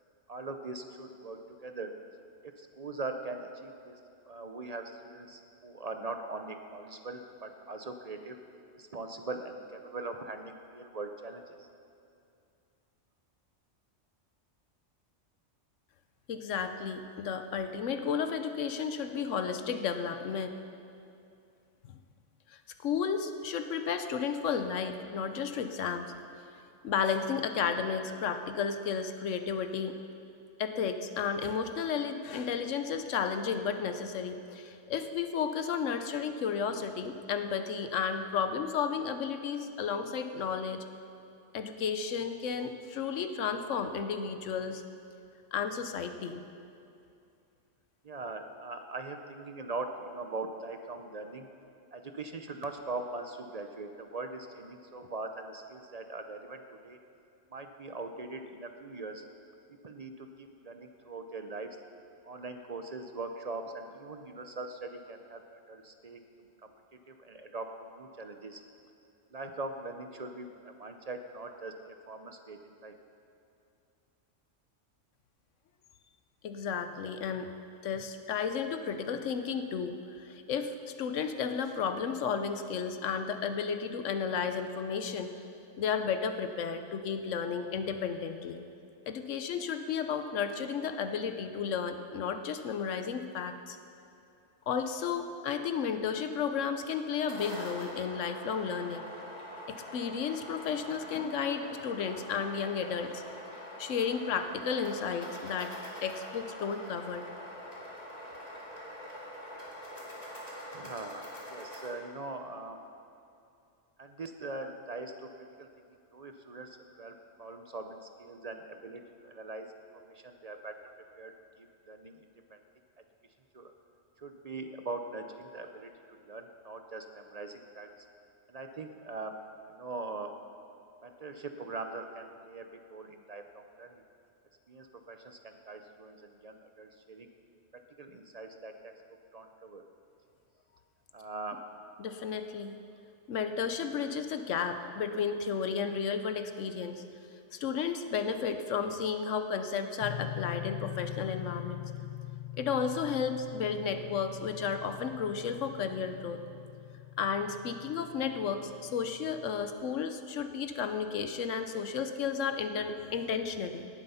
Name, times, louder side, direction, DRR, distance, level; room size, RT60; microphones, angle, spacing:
voice 1, 0.3-1.9 2.4-4.0 4.3-8.4 8.8-11.7 48.0-51.5 51.9-57.0 57.5-59.2 59.8-61.8 62.3-66.2 66.6-66.7 67.1-68.6 69.3-72.9 110.7-112.8 114.0-115.7 116.1-119.7 120.1-120.8 121.2-121.3 121.6-122.2 122.5-122.6 123.5-123.7 124.2-128.1 128.5-129.3 129.7-130.3 131.0-134.0 134.7-137.3 138.0-138.9 139.3-139.8 141.1-141.7, right 3 dB, 40° right, 6 dB, 0.6 m, -41 dB
voice 2, 16.3-20.5 21.9-22.0 22.5-26.1 26.8-30.0 30.6-40.8 41.5-44.8 45.5-46.4 76.4-77.5 77.8-85.3 85.8-88.7 89.1-93.8 94.7-99.1 99.7-103.2 103.8-107.3 142.0-142.8 143.3-147.0 147.5-151.9 152.6-156.4 157.2-163.9, left 6 dB, 80° left, 8 dB, 1.1 m, -33 dB
sound 1, 97.0-111.9, equal, 30° left, 2.7 m, -44 dB
sound 2, 150.0-159.7, left 14 dB, 55° left, 0.8 m, -43 dB
17.5 x 7.8 x 5.6 m, 2.6 s
omnidirectional pair, 1.3 m